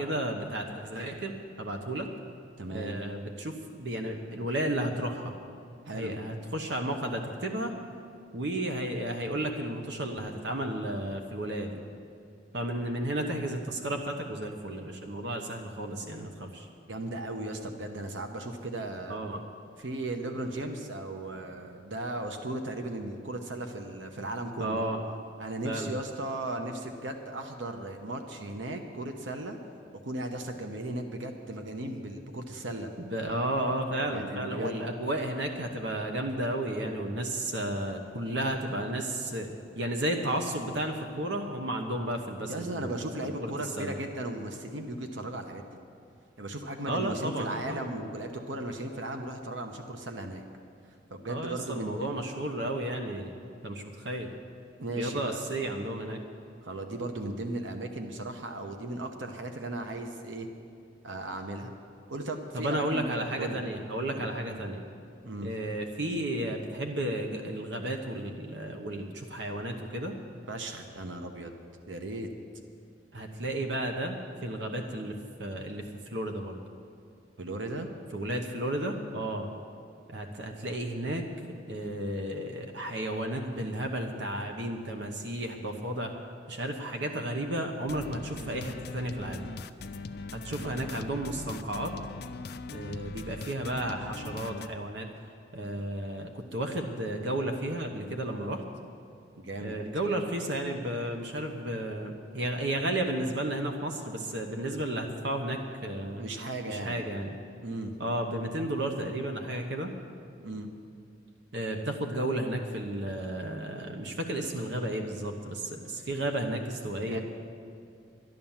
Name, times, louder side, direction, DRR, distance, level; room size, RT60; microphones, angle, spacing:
voice 1, 0.0-2.1 2.7-5.3 5.9-7.7 8.3-11.8 12.5-16.7 19.1-19.4 24.6-25.0 25.6-25.9 33.0-42.9 43.2-43.5 43.8-44.0 46.9-47.9 51.3-53.3 53.6-54.3 55.0-56.2 62.5-64.8 65.4-70.1 73.1-75.1 75.4-75.8 76.1-76.6 78.1-79.5 80.1-81.2 81.7-86.1 86.5-89.5 90.3-91.9 92.7-95.1 95.5-98.6 99.6-106.2 106.7-107.4 108.0-109.9 111.5-117.2, right 1 dB, 65° right, 4 dB, 1.0 m, -33 dB
voice 2, 2.6-3.0 5.9-6.2 16.9-19.2 19.8-24.8 25.4-29.6 29.9-32.9 34.1-34.7 42.4-45.7 46.4-50.4 51.1-52.1 54.8-55.4 56.6-60.5 61.0-61.7 62.1-63.6 64.1-64.3 65.2-65.5 70.5-71.5 71.9-72.3 77.4-77.9 90.5-90.8 99.4-99.8 106.1-107.0 107.6-107.9 110.4-110.7 117.1-117.2, right 2 dB, 85° right, 5 dB, 1.0 m, -36 dB
sound 1, 87.9-94.7, left 3 dB, 60° left, 0.5 m, -41 dB
12.0 x 10.5 x 7.3 m, 2.5 s
head